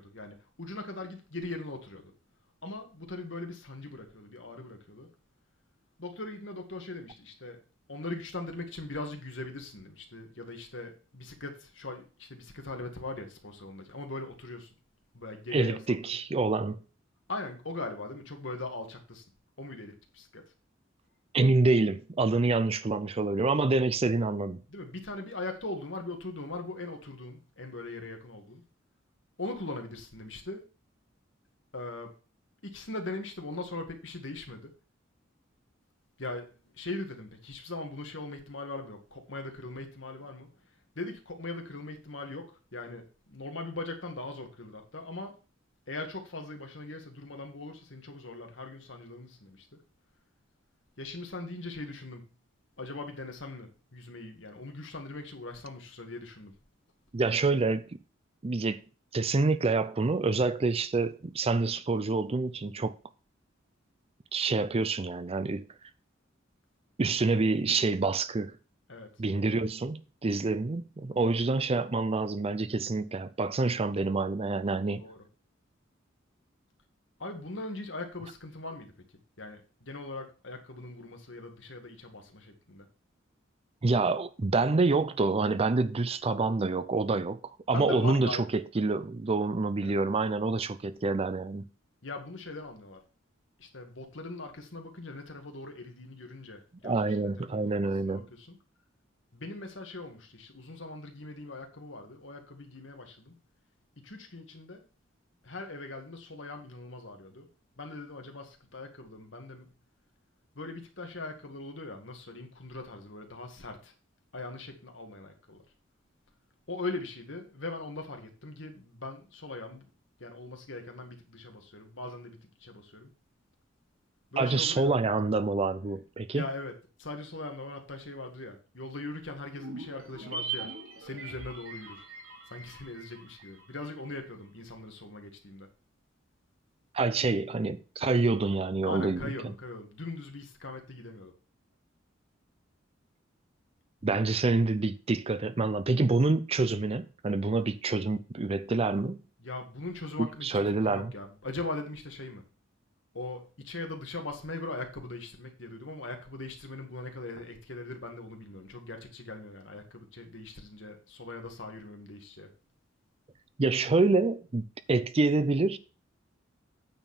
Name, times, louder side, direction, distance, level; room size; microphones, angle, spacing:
voice 1, 0.0-2.1 2.6-5.1 6.0-7.6 7.9-14.7 15.1-16.2 17.3-19.2 19.6-20.4 24.7-28.6 29.4-30.6 31.7-32.1 32.6-34.7 36.2-40.5 41.0-45.4 45.9-49.8 51.0-52.3 52.8-56.5 68.9-69.1 75.0-75.2 77.2-78.9 79.4-82.9 87.7-88.4 89.8-90.1 92.0-93.0 93.6-97.0 97.4-98.6 99.3-103.4 104.0-104.8 105.4-107.5 107.8-109.7 110.6-113.9 114.3-115.6 116.7-119.9 120.2-123.1 124.3-124.9 126.3-126.7 127.0-130.7 131.0-132.0 132.5-135.7 138.9-141.3 149.4-152.4 153.1-162.5, left 2 dB, 70° left, 2.0 m, -40 dB
voice 2, 15.5-16.8 21.3-24.6 57.1-57.9 58.4-58.8 59.1-63.0 64.3-65.7 67.0-68.6 69.2-75.1 83.8-87.4 87.7-91.7 96.8-98.3 124.4-126.4 136.9-139.3 144.0-149.2 150.4-151.1 163.6-165.8, right 3 dB, 30° right, 0.5 m, -27 dB
sound 1, 129.6-134.1 134.3-134.4, right 5 dB, 85° right, 2.9 m, -41 dB
8.9 x 4.4 x 7.2 m
head